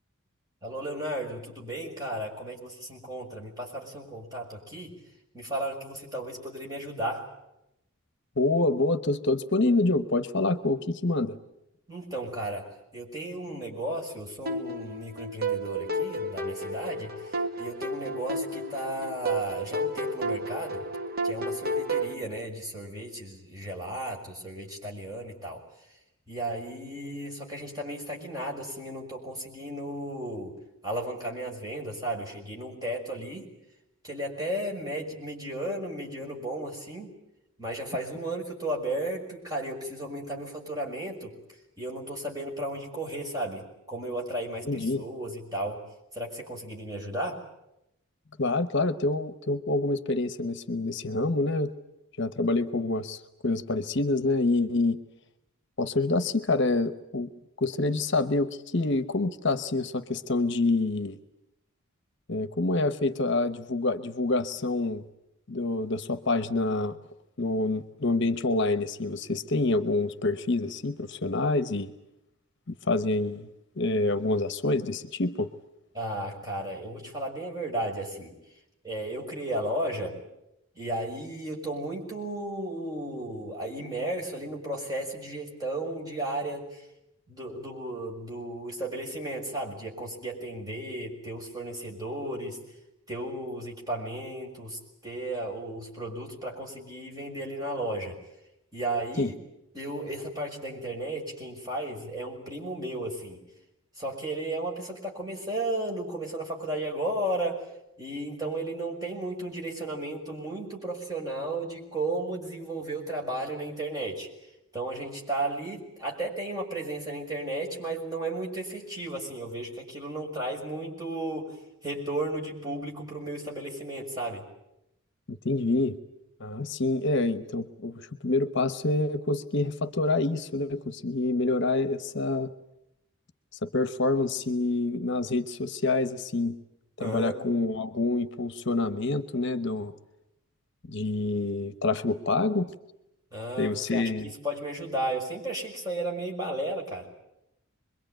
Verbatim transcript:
Alô, Leonardo, tudo bem, cara? Como é que você se encontra? Me passaram seu contato aqui, me falaram que você talvez poderia me ajudar. Boa, boa, tô, tô disponível, Diogo. Pode falar, com o que que manda? Então, cara, eu tenho um negócio, eu sou um microempreendedor aqui da minha cidade, e eu tenho um negócio que tá já há um tempo no mercado, que é uma sorveteria, né, de sorvetes gelato, sorvete italiano e tal. E aí, só que a gente tá meio estagnado, assim, eu não tô conseguindo alavancar minhas vendas, sabe? Eu cheguei num teto ali, que ele é até med- mediano, mediano bom, assim, mas já faz um ano que eu tô aberto, cara, e eu preciso aumentar meu faturamento e eu não tô sabendo pra onde correr, sabe? Como eu atrair mais Entendi. pessoas e tal. Será que você conseguiria me ajudar? Claro, claro, eu tenho, tenho alguma experiência nesse, nesse ramo, né? Eu já trabalhei com algumas coisas parecidas, né? E, e posso ajudar sim, cara. É, eu gostaria de saber o que que, como que tá assim a sua questão de, é, como é feita a divulga, divulgação do, da sua página no, no ambiente online, assim? Vocês têm alguns perfis, assim, profissionais e, e fazem, é, algumas ações desse tipo? Ah, cara, eu vou te falar bem a verdade, assim. É, eu criei a loja e aí eu tô muito aí imerso ali no processo de gestão diária do, do, do estabelecimento, sabe? De conseguir atender, ter os fornecedores, ter os equipamentos, ter os produtos para conseguir vender ali na loja. E Sim. aí, eu, essa parte da internet, quem faz é um primo meu, assim. Só que ele é uma pessoa que está começando, começou na faculdade agora, e então ele não tem muito um direcionamento muito profissional de como desenvolver o trabalho na internet. Então a gente está ali, até tem uma presença na internet, mas não é muito efetivo, assim. Eu vejo que aquilo não traz muito retorno de público para o meu estabelecimento, sabe? Entendi. Ah, sim. É, então, eu acho que o primeiro passo é conseguir refatorar isso, né? Conseguir melhorar essa, essa performance nas redes sociais, assim. Trabalhar Aham. com algum impulsionamento, né? Do, de tráfego pago. Daí Ah, você acha que você... isso pode me ajudar? Eu sempre achei que isso aí era meio balela, cara.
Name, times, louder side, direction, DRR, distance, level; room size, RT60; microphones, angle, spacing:
voice 1, 0.6-5.0 5.3-7.3 11.9-20.8 21.2-25.6 26.3-30.5 30.8-33.5 34.0-37.1 37.6-41.3 41.8-45.8 46.1-47.4 75.9-78.3 78.8-80.2 80.7-86.9 87.3-92.6 93.1-98.2 98.7-99.4 99.7-103.4 104.0-107.7 108.0-114.3 114.7-121.6 121.8-124.4 137.0-137.6 143.3-147.1, right 1 dB, 15° right, -1 dB, 6.0 m, -34 dB
voice 2, 8.4-11.4 44.7-45.0 48.4-51.7 52.2-55.0 55.8-57.3 57.6-61.2 62.3-65.0 65.5-67.0 67.4-71.9 72.7-73.5 73.8-75.5 99.2-99.3 125.3-126.0 126.4-132.5 133.6-136.6 137.0-139.9 140.9-142.7 143.6-144.3, left 2 dB, 55° left, 12 dB, 1.0 m, -27 dB
sound 1, 14.5-22.1, right 1 dB, 45° right, 1.7 m, -31 dB
26.0 x 22.5 x 9.1 m, 0.85 s
head